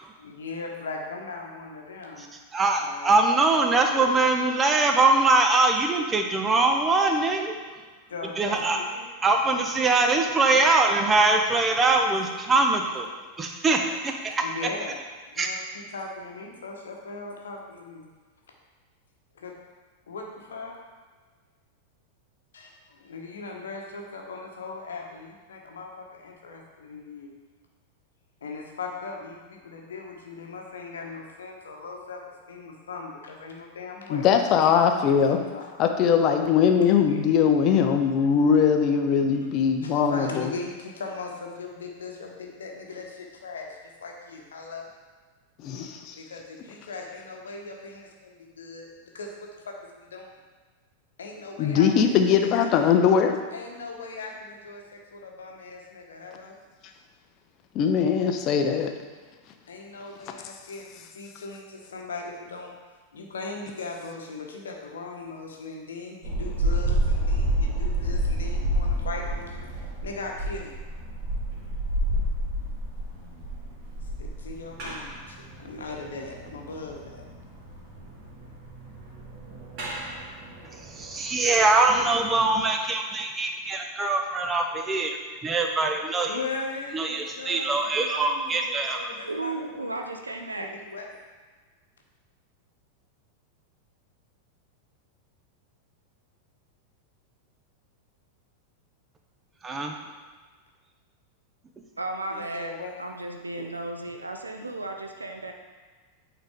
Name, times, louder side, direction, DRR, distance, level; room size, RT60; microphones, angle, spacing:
voice 1, 0.1-2.3 2.8-3.1 3.8-4.2 8.1-9.0 11.9-12.0 13.8-14.0 14.4-15.0 15.3-18.1 19.3-19.5 20.1-20.7 22.5-27.4 28.4-32.2 32.5-34.3 35.0-35.7 37.0-37.2 39.8-44.9 46.1-50.3 51.2-52.7 53.5-56.5 59.7-62.7 63.1-69.7 70.0-70.7 74.2-77.2 86.2-90.0 90.3-91.1 100.0-100.1 102.3-102.9 103.6-103.7, left 3 dB, 65° left, 1 dB, 1.0 m, -39 dB
voice 2, 2.5-7.6 8.4-8.8 9.2-13.1 13.4-14.4 15.4-15.5 81.0-85.2 85.4-86.3 86.9-89.1 99.6-99.9, right 3 dB, 20° right, 4 dB, 0.7 m, -22 dB
voice 3, 34.1-35.4 35.8-40.5 45.6-46.1 51.6-53.4 57.7-58.9, left 7 dB, 35° left, 5 dB, 0.6 m, -21 dB
sound 1, 66.2-82.6, right 1 dB, 45° right, 1.8 m, -30 dB
voice 4, 89.2-90.7 102.0-102.7 103.0-105.5, right 2 dB, 80° right, 4 dB, 0.5 m, -34 dB
8.8 x 3.9 x 3.5 m, 1.4 s
figure-of-eight pair, 90°, 0 cm